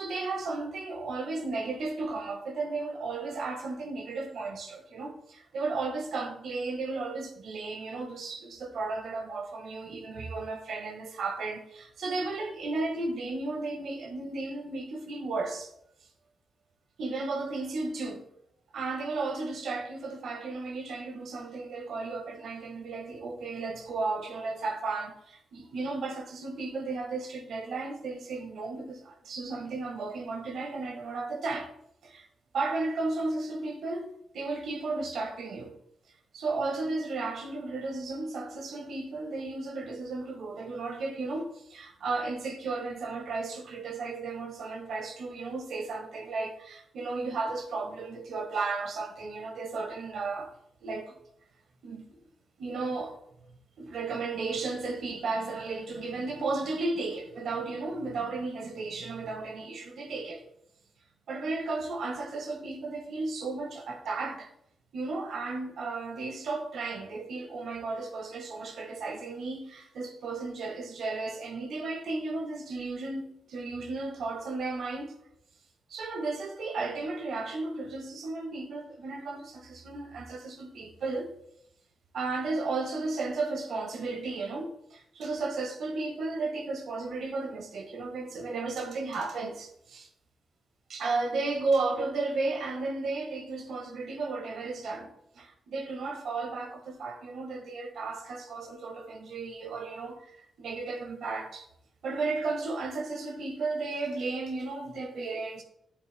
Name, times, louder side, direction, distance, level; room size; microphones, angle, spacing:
voice 1, 0.0-15.7 17.0-18.3 18.7-31.7 32.0-32.3 32.5-34.1 34.3-35.7 36.3-50.5 50.8-51.2 51.8-52.1 52.6-53.1 53.8-60.4 61.3-64.5 64.9-75.1 75.9-81.3 82.1-90.1 90.9-101.7 102.0-105.6, right 3 dB, 75° right, 1.5 m, -34 dB
10.5 x 7.6 x 2.2 m
cardioid pair, 70°, 0 cm